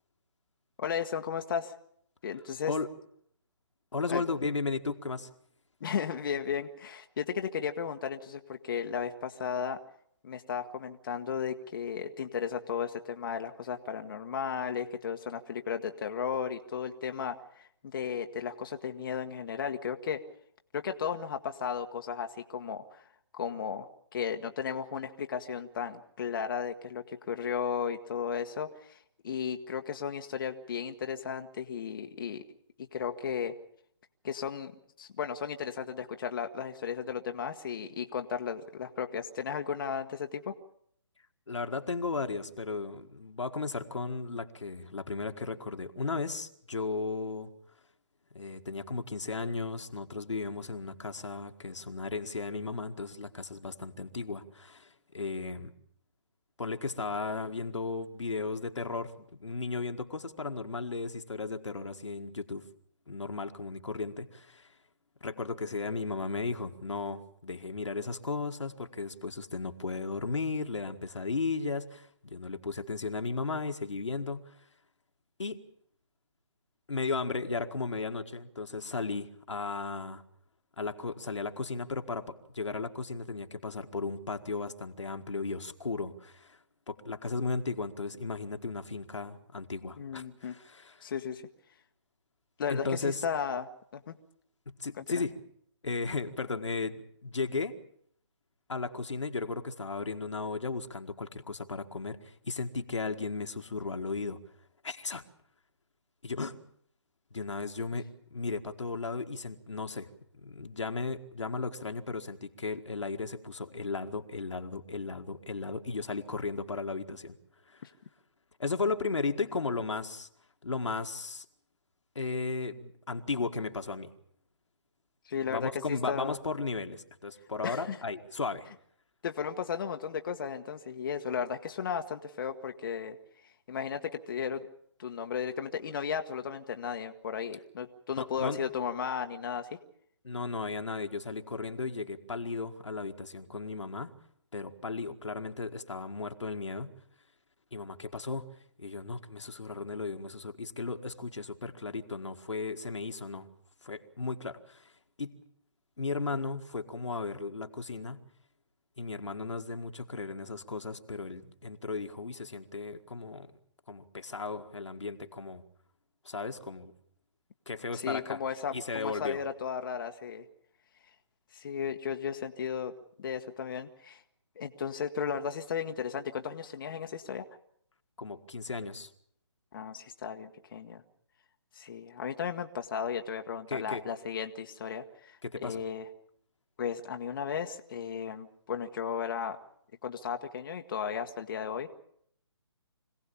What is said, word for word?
Hola, Jason, ¿cómo estás? Bien, entonces, Hola, hola a Osvaldo, bien, bienvenido. ¿Y tú? ¿Qué más? bien, bien. Fíjate que te quería preguntar entonces, porque la vez pasada me estabas comentando de que te interesa todo este tema de las cosas paranormales, que te gustan las películas de terror y todo el tema de, de las cosas de miedo en general. Y creo que, creo que a todos nos ha pasado cosas así como, como que no tenemos una explicación tan clara de qué es lo que ocurrió y todo eso. Y creo que son historias bien interesantes y, y, y creo que que son, bueno, son interesantes de escuchar la- las historias de los demás y, y contar las, las propias. ¿Tienes alguna de ese tipo? La verdad tengo varias, pero voy a comenzar con la que, la primera que recordé. Una vez yo eh, tenía como quince años, nosotros vivíamos en una casa que es una herencia de mi mamá, entonces la casa es bastante antigua. Eh, Ponle que estaba viendo videos de terror, un niño viendo cosas paranormales, historias de terror así en YouTube, normal, común y corriente. Recuerdo que ese día mi mamá me dijo, no deje mirar esas cosas porque después usted no puede dormir, le dan pesadillas. Yo no le puse atención a mi mamá y seguí viendo. Y me dio hambre, ya era como medianoche, entonces salí a, a la, co- salí a la cocina, pero para pa- llegar a la cocina tenía que pasar por un patio bastante amplio y oscuro. Po- La casa es muy antigua, entonces imagínate una finca antigua. Ujú. Sí, sí, sí. La verdad es que sí Entonces, está... Ujú. sí, sí, Continúa. sí. Eh, perdón, eh, llegué a la cocina y yo recuerdo que estaba abriendo una olla buscando cualquier cosa para comer y sentí que alguien me susurró al oído, Edison. Y yo, de una vez yo me miré para todo lado y sen- no sé, ya me llama lo extraño, pero sentí que el, el aire se puso helado, helado, helado, helado y yo salí corriendo para la habitación. Eso fue lo primerito y como lo más, lo más eh, antiguo que me pasó a mí. Sí, la verdad Vamos, que sí con- va- vamos está... por niveles. Entonces, por ahora, ahí, suave. Te fueron pasando un montón de cosas entonces y eso. La verdad es que suena bastante feo porque imagínate que te dieron tu nombre directamente y no había absolutamente nadie por ahí. No, tú no No, pudo haber sido tu no, mamá ni nada así. no, no había nadie. Yo salí corriendo y llegué pálido a la habitación con mi mamá, pero pálido, claramente estaba muerto del miedo. Y mamá, ¿qué pasó? Y yo, no, que me susurraron el oído, me susurraron. Y es que lo escuché súper clarito, no fue, se me hizo, no, fue muy claro. Y mi hermano fue como a ver la cocina y mi hermano no es de mucho creer en esas cosas, pero él entró y dijo, uy, se siente como, como pesado el ambiente, como, ¿sabes? Como, qué feo estar Sí, acá. como Y esa, se como esa devolvió. vibra toda rara, sí. Sí, yo, yo he sentido de eso también. Entonces, pero la verdad sí está bien interesante. ¿Y cuántos años tenías en esa historia? Como quince años. Ah, sí, estaba bien pequeño. Sí, a mí también me han pasado, ya te voy a preguntar ¿Qué, la, la qué? siguiente historia. ¿Qué te pasó? Eh, pues a mí una vez, eh, bueno, yo era, cuando estaba pequeño y todavía hasta el día de hoy,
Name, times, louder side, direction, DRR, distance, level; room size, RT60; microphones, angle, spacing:
voice 1, 0.8-1.7 2.2-2.7 4.1-4.2 5.8-9.8 10.2-20.2 20.7-23.0 23.3-23.9 24.1-32.4 32.9-33.5 34.2-34.7 35.0-40.5 90.0-90.5 91.0-91.4 92.6-94.1 95.0-95.1 117.8-117.9 125.2-126.3 127.6-128.0 129.2-133.2 133.4-134.7 135.0-139.8 167.9-170.4 171.5-172.9 173.2-174.2 174.6-177.4 179.7-181.0 181.7-186.0 186.8-189.6 190.0-192.0, left 7 dB, 50° left, 5 dB, 1.2 m, -35 dB
voice 2, 3.9-5.3 41.5-47.5 48.3-55.7 56.6-62.6 63.1-64.7 65.2-74.5 75.4-75.6 76.9-80.2 80.8-86.6 86.9-91.1 92.7-93.2 94.7-95.4 95.8-97.8 98.7-104.4 104.8-105.2 106.2-106.6 107.3-108.0 108.3-110.1 110.3-117.4 117.7-117.9 118.6-120.3 120.6-121.5 122.2-124.1 125.4-128.7 138.2-138.6 140.2-144.1 144.5-146.9 147.7-148.5 148.8-153.5 153.8-154.9 155.2-155.4 156.0-158.2 159.0-163.5 163.9-165.6 166.2-166.9 167.7-168.4 168.7-169.4 178.2-179.1 183.7-184.0 185.4-185.8, left 4 dB, 85° left, 5 dB, 1.9 m, -35 dB
25.5 x 17.5 x 7.0 m, 0.67 s
hypercardioid pair, 155°, 15 cm